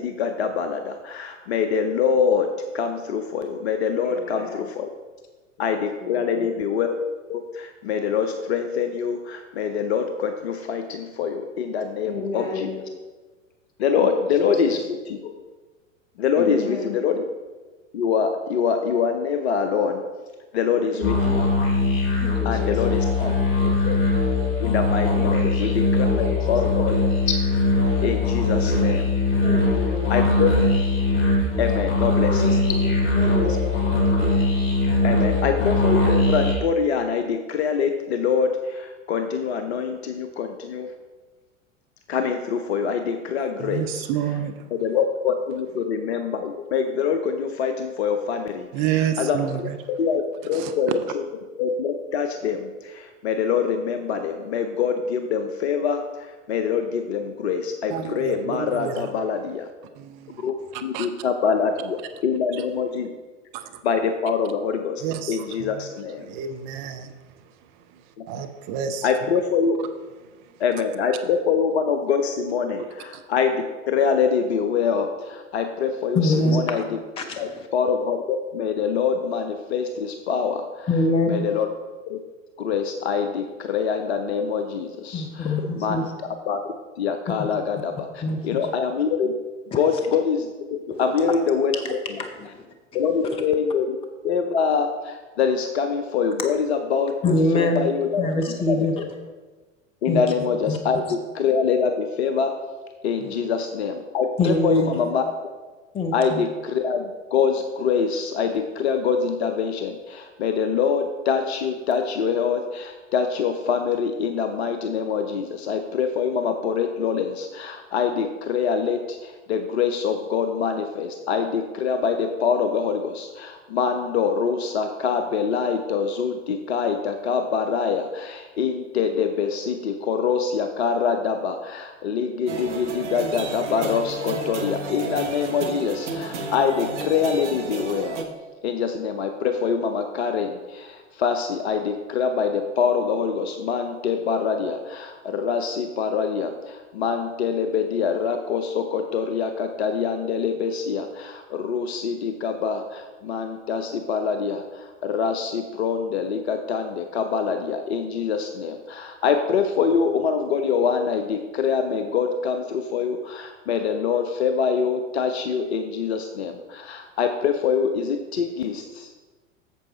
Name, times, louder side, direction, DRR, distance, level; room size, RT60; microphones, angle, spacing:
voice 1, 0.0-4.9 5.6-6.9 7.3-12.9 13.8-14.8 15.1-15.3 16.2-17.2 17.9-20.0 20.5-21.5 22.4-23.0 23.8-24.0 24.6-26.1 26.5-26.9 28.0-29.2 30.1-30.5 31.6-32.4 35.0-40.9 42.1-44.1 44.8-48.7 49.2-49.4 50.0-51.2 51.6-59.7 60.4-60.5 60.8-63.1 63.8-65.0 65.3-66.3 68.2-68.4 69.0-69.8 70.6-77.0 77.4-80.9 81.3-81.7 82.1-82.2 82.6-86.0 86.5-86.6 87.0-89.3 89.7-90.4 90.7-92.2 92.9-94.0 94.2-98.3 98.7-99.1 100.0-102.5 103.0-105.2 106.1-138.2 138.6-169.1, left 6 dB, 55° left, 7 dB, 0.7 m, -25 dB
voice 2, 4.0-4.7 6.0-6.5 12.0-12.8 13.9-14.1 14.4-14.8 16.3-17.0 20.9-21.4 22.2-23.7 25.2-25.6 26.1-26.6 29.4-30.6 32.1-32.8 33.1-34.1, left 4 dB, 70° left, 1 dB, 1.9 m, -32 dB
sound 1, 21.0-36.6, left 2 dB, 30° left, 3.0 m, -21 dB
voice 3, 43.6-44.7 48.7-49.8 50.5-50.7 57.9-59.1 59.9-60.5 60.7-61.1 62.5-62.7 63.5-63.8 65.0-65.9 66.2-69.1 70.2-70.6 73.1-73.2, right 9 dB, 40° right, 7 dB, 0.7 m, -30 dB
voice 4, 76.1-76.8 77.2-77.4 80.9-81.4 85.1-86.0 88.2-88.4 91.3-91.4 91.7-91.8 92.2-92.5 97.2-97.9 98.2-98.9 100.1-100.2 100.7-100.8 103.2-103.3 104.4-105.0 105.9-106.4, left 1 dB, 15° left, 6 dB, 0.6 m, -23 dB
sound 2, 132.5-138.2, right 3 dB, 65° right, 1.2 m, -32 dB
8.2 x 7.0 x 3.9 m, 1.3 s
figure-of-eight pair, 90°, 39 cm